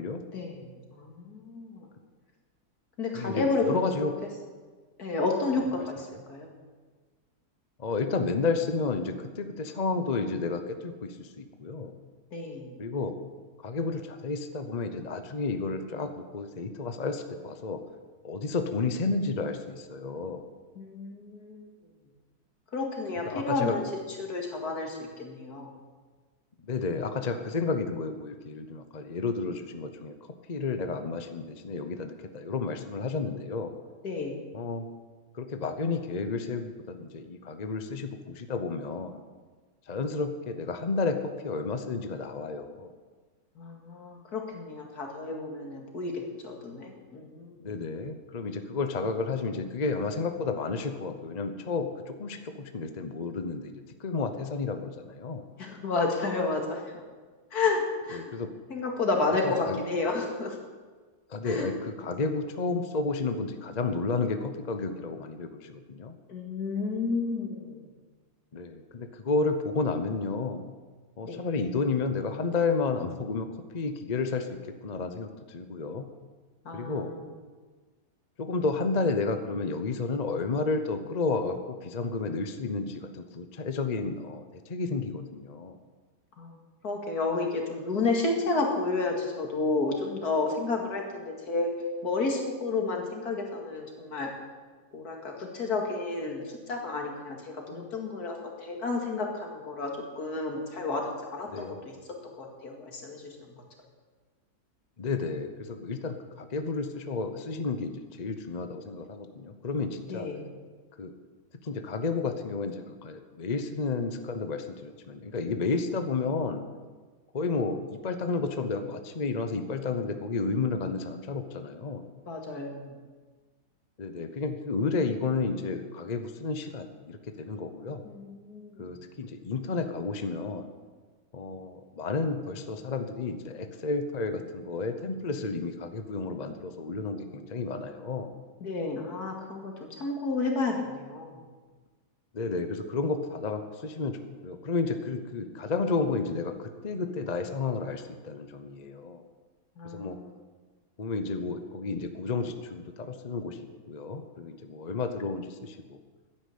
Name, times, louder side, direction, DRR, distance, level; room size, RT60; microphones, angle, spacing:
voice 1, 0.3-1.9 3.0-3.9 5.0-6.6 12.3-12.8 20.8-21.7 22.7-23.8 24.2-25.7 34.0-34.4 43.6-47.7 55.6-57.0 57.5-58.3 58.7-60.6 61.4-61.7 66.3-67.9 71.2-71.4 76.6-77.3 86.4-86.5 86.8-91.7 92.0-94.3 94.9-102.0 102.2-103.5 110.1-110.6 122.3-123.0 128.0-129.0 138.6-141.4 149.8-150.3, left 3 dB, 70° left, 1 dB, 2.7 m, -31 dB
voice 2, 3.1-4.2 6.1-6.2 7.8-11.9 12.8-13.2 13.6-17.8 18.2-20.5 23.3-23.7 26.6-30.1 30.5-33.7 34.5-34.9 35.3-39.2 39.9-42.9 47.6-55.4 58.1-58.5 59.4-59.8 61.3-66.2 68.5-70.6 71.2-73.5 73.7-76.1 76.7-77.1 78.4-85.7 101.5-101.8 105.0-110.3 111.0-111.1 111.6-116.6 117.3-122.1 124.0-128.0 128.8-130.7 131.3-138.3 142.3-149.2 149.8-150.2 151.0-156.0, left 4 dB, 35° left, 8 dB, 0.8 m, -31 dB
12.0 x 10.0 x 8.5 m, 1.4 s
omnidirectional pair, 1.7 m